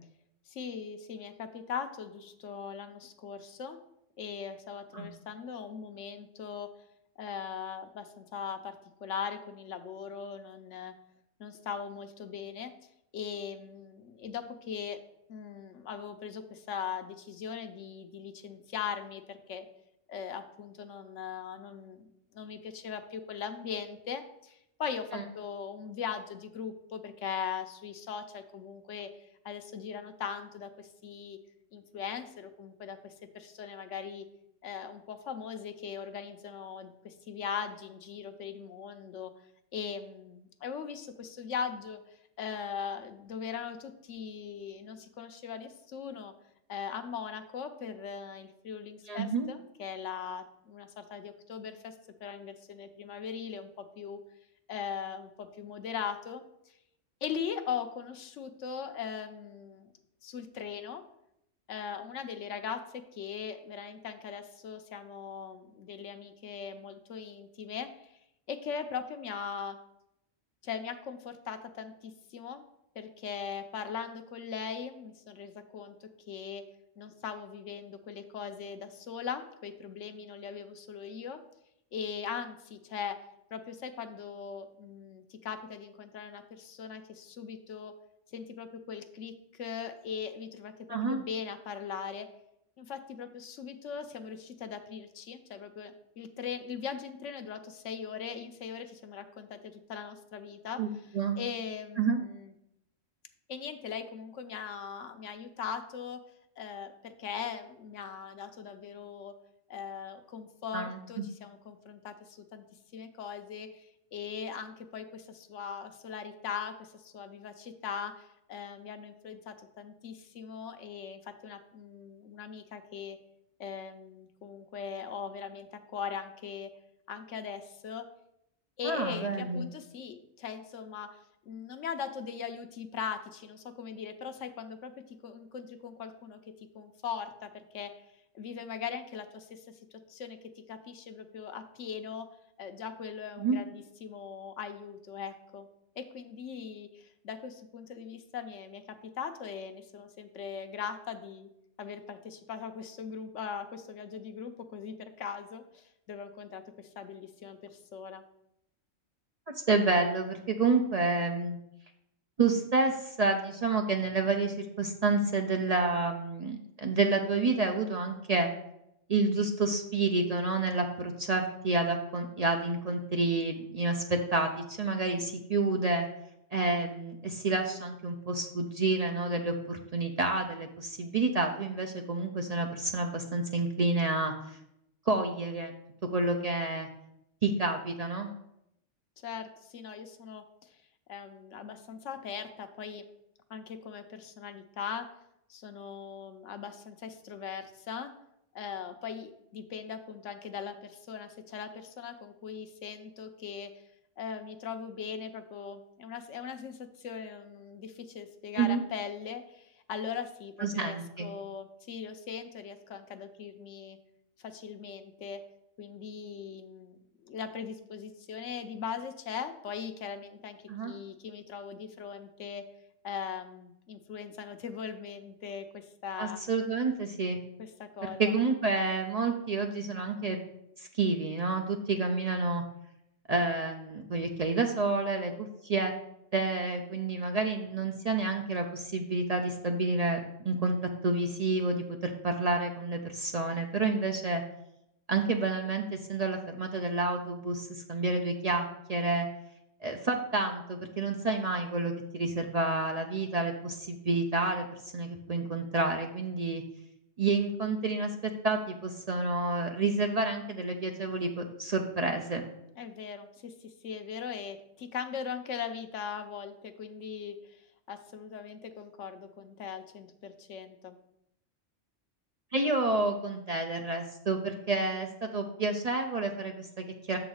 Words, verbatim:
Sì, sì, mi è capitato giusto l'anno scorso e stavo Ah. attraversando un momento, ehm, abbastanza particolare con il lavoro, non non stavo molto bene, ehm, e dopo che, mhmm, avevo preso questa decisione di di licenziarmi perché, ehm, appunto non non non mi piaceva più quell'ambiente, poi ho Mh. fatto un viaggio di gruppo perché sui social comunque adesso girano tanto da questi influencer o comunque da queste persone magari, ehm, un po' famose che organizzano questi viaggi in giro per il mondo. Ehm, avevo visto questo viaggio, ehm, dove erano tutti non si conosceva nessuno, ehm, a Monaco per il Mh-mh. Frühlingsfest, che è la una sorta di Oktoberfest però in versione primaverile, un po' più ehm, un po' più moderato. E lì ho conosciuto, ehm, sul treno, ehm, una delle ragazze che veramente anche adesso siamo delle amiche molto intime e che proprio mi ha cioè mi ha confortata tantissimo, perché parlando con lei mi son resa conto che non stavo vivendo quelle cose da sola, quei problemi non li avevo solo io e anzi, cioè proprio sai quando, mhmm, ti capita di incontrare una persona che subito senti proprio quel click e vi trovate proprio Ah-ah. bene a parlare. Infatti proprio subito siamo riuscite ad aprirci, cioè proprio il tre il viaggio in treno è durato sei ore, in sei ore ci siamo raccontate tutta la nostra vita. Ah-ah. Ehm, e niente, lei comunque mi ha mi ha aiutato, ehm, perché mi ha dato davvero, ehm, conforto, ci siamo confrontate su tantissime cose e anche poi questa sua solarità, questa sua vivacità, ehm, mi hanno influenzato tantissimo e infatti una mhmm, un'amica che, ehm, comunque ho veramente a cuore anche anche adesso Ah, e che appunto bene. sì, cioè insomma, non mi ha dato degli aiuti pratici, non so come dire, però sai quando proprio ti co incontri con qualcuno che ti conforta perché vive magari anche la tua stessa situazione, che ti capisce proprio appieno, ehm, già quello è un Mh. grandissimo aiuto, ecco. E quindi da questo punto di vista mi è mi è capitato e ne sono sempre grata di aver partecipato a questo gru a questo viaggio di gruppo così per caso, dove ho incontrato questa bellissima persona. Questo è bello perché comunque, mhmm, tu stessa diciamo che nelle varie circostanze della mhmm, della tua vita hai avuto anche il giusto spirito, no, nell'approcciarti ad accon ad incontri inaspettati, cioè magari si chiude, ehm, e si lascia anche un po' sfuggire, no, delle opportunità, delle possibilità. Tu invece comunque sei una persona abbastanza incline a cogliere tutto quello che ti capita, no? Certo, sì, no, io sono, ehm, abbastanza aperta, poi anche come personalità sono abbastanza estroversa, ehm, poi dipende appunto anche dalla persona, se c'è la persona con cui sento che, ehm, mi trovo bene, proprio è una s è una sensazione, mhmm, difficile da spiegare a Mh-mh. pelle, allora sì, Lo proprio senti? riesco sì, lo sento e riesco anche ad aprirmi facilmente. Quindi, mhmm, la predisposizione di base c'è, poi chiaramente anche Ah-ah. chi chi mi trovo di fronte, ehm, influenza notevolmente questa Assolutamente sì, questa perché cosa. comunque molti oggi sono anche schivi, no, tutti camminano, ehm, con gli occhiali da sole, le cuffiette, quindi magari non si ha neanche la possibilità di stabilire un contatto visivo, di poter parlare con le persone, però invece anche banalmente essendo alla fermata dell'autobus, scambiare due chiacchiere, ehm, fa tanto perché non sai mai quello che ti riserva la vita, le possibilità, le persone che puoi incontrare. Quindi gli incontri inaspettati possono riservare anche delle piacevoli po sorprese. È vero, sì, sì, sì, è vero e ti cambiano anche la vita a volte, quindi assolutamente concordo con te al cento per cento. E io con te del resto, perché è stato piacevole fare questa chiacchiera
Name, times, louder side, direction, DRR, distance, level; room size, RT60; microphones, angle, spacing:
voice 1, 0.5-3.8 4.2-6.7 7.2-8.8 9.0-10.9 11.4-12.7 13.1-15.0 15.3-19.7 20.1-31.4 31.7-34.3 34.6-39.3 39.7-42.0 42.4-46.3 46.7-51.9 52.2-54.2 54.7-56.8 57.2-59.9 60.2-61.0 61.7-62.8 63.1-68.1 68.5-69.8 70.6-72.6 73.0-76.6 77.0-81.4 81.9-83.2 83.5-87.9 88.3-92.3 92.8-100.8 101.4-102.5 103.5-106.2 106.6-109.3 109.7-112.6 112.9-123.2 123.6-126.7 127.1-128.1 128.8-136.4 136.7-138.1 138.3-139.8 140.1-142.3 142.6-145.7 146.0-151.5 151.8-158.2 189.2-190.8 191.1-193.1 193.5-195.1 195.5-198.1 198.5-203.7 204.2-214.0 214.4-215.4 215.8-220.6 220.8-222.6 223.0-226.4 227.6-228.3 262.8-271.0, left 7 dB, 85° left, 8 dB, 1.0 m, -40 dB
voice 2, 49.1-49.5 90.9-91.2 100.8-100.9 101.1-101.4 102.0-102.2 110.7-111.2 128.8-129.7 143.4-143.6 159.5-161.6 162.4-168.5 169.1-176.1 176.5-184.3 185.1-185.7 186.1-186.9 187.4-188.3 208.5-208.8 210.6-211.3 220.7-220.9 226.2-227.4 228.2-230.4 230.8-232.6 233.3-235.9 236.3-240.8 241.0-244.4 245.1-249.3 249.8-254.7 254.9-256.6 257.2-262.5 272.5-277.2, right 3 dB, 45° right, 3 dB, 0.6 m, -29 dB
7.0 x 3.9 x 6.4 m, 0.80 s
omnidirectional pair, 1.2 m